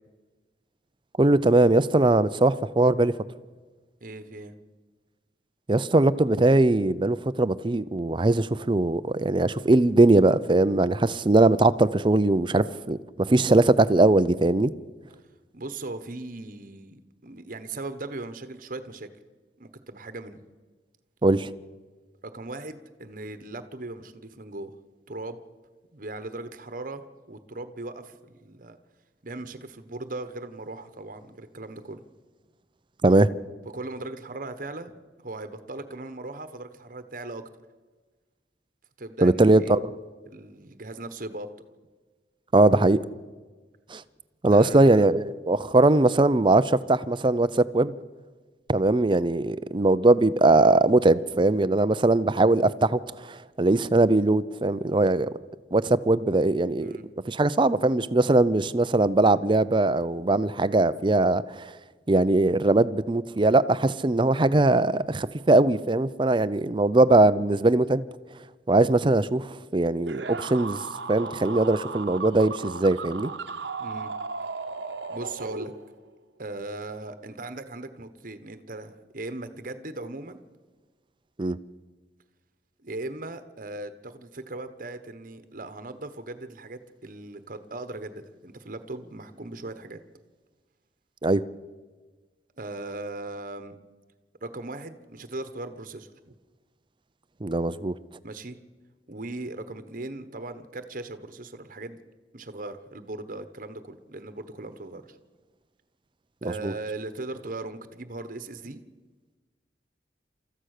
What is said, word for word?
كله تمام يا اسطى، انا متسوح في حوار بقالي فتره. ايه في ايه؟ يا اسطى اللابتوب بتاعي بقاله فتره بطيء، وعايز اشوف له يعني اشوف ايه الدنيا بقى، فاهم؟ يعني حاسس ان انا متعطل في شغلي ومش عارف، مفيش سلاسه بتاعت الاول دي، فاهمني؟ بص، هو في يعني سبب ده بيبقى مشاكل، شوية مشاكل ممكن تبقى حاجة منهم. قول لي. رقم واحد ان اللابتوب بيبقى مش نضيف من جوه، تراب بيعلي درجة الحرارة، والتراب بيوقف ال... بيعمل مشاكل في البوردة، غير المروحة طبعا، غير الكلام ده كله. تمام. فكل ما درجة الحرارة هتعلى هو هيبطلك كمان المروحة، فدرجة الحرارة تعلى أكتر، فتبدأ أنت فبالتالي إيه، طب. الجهاز نفسه يبقى أبطأ. اه ده حقيقي. انا اصلا ده يعني مؤخرا مثلا ما اعرفش افتح مثلا واتساب ويب. تمام، يعني الموضوع بيبقى متعب، فاهم؟ يعني انا مثلا بحاول افتحه الاقيه سنه بيلود، فاهم؟ اللي هو يعني واتساب ويب ده ايه يعني؟ مم. مفيش حاجه صعبه، فاهم؟ مش مثلا مش مثلا بلعب لعبه او بعمل حاجه فيها يعني الرامات بتموت فيها، لا، احس ان هو حاجه خفيفه قوي، فاهم؟ فانا يعني الموضوع بقى بالنسبه لي متعب، وعايز مثلا اشوف يعني اوبشنز، فاهم؟ تخليني اقدر اشوف الموضوع ده يمشي ازاي، فاهمني؟ مم. بص أقول لك، آه، أنت عندك عندك نقطتين، أنت يا إما تجدد عموما، امم. يا اما آه، تاخد الفكره بقى بتاعت اني لا هنضف واجدد الحاجات اللي قد اقدر اجددها. انت في اللابتوب محكوم بشويه حاجات. ايوه. آم، رقم واحد مش هتقدر تغير بروسيسور. ده مظبوط. ماشي. ورقم اتنين طبعا كارت شاشه وبروسيسور، الحاجات دي مش هتغير، البورده الكلام ده كله، لان البورده كلها ما بتتغيرش. آه، مظبوط. اللي تقدر تغيره ممكن تجيب هارد اس اس دي،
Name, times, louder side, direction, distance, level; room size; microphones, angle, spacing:
voice 1, 1.2-3.1 5.7-13.0 13.3-14.7 21.2-21.5 33.0-33.3 39.2-39.8 42.5-43.0 43.9-44.0 44.4-47.9 48.7-53.0 53.3-55.3 55.7-56.9 57.3-61.7 62.1-68.1 68.7-70.8 71.1-73.3 81.4-81.6 91.2-91.4 97.4-97.9 106.6-106.7, right 2 dB, 30° right, 0.6 m, -21 dB
voice 2, 4.0-4.5 15.5-19.1 19.6-20.4 22.2-24.7 25.1-25.4 25.9-28.8 29.2-32.0 33.7-37.4 39.0-39.8 40.2-41.5 44.5-45.1 56.8-57.1 73.8-74.1 75.1-75.7 76.4-80.4 82.8-90.0 92.6-93.8 94.4-96.3 98.2-98.6 99.1-102.0 102.3-105.0 106.4-108.8, right 2 dB, 50° right, 1.2 m, -38 dB
sound 1, 70.1-76.1, right 4 dB, 90° right, 1.1 m, -35 dB
28.5 x 14.0 x 6.6 m
head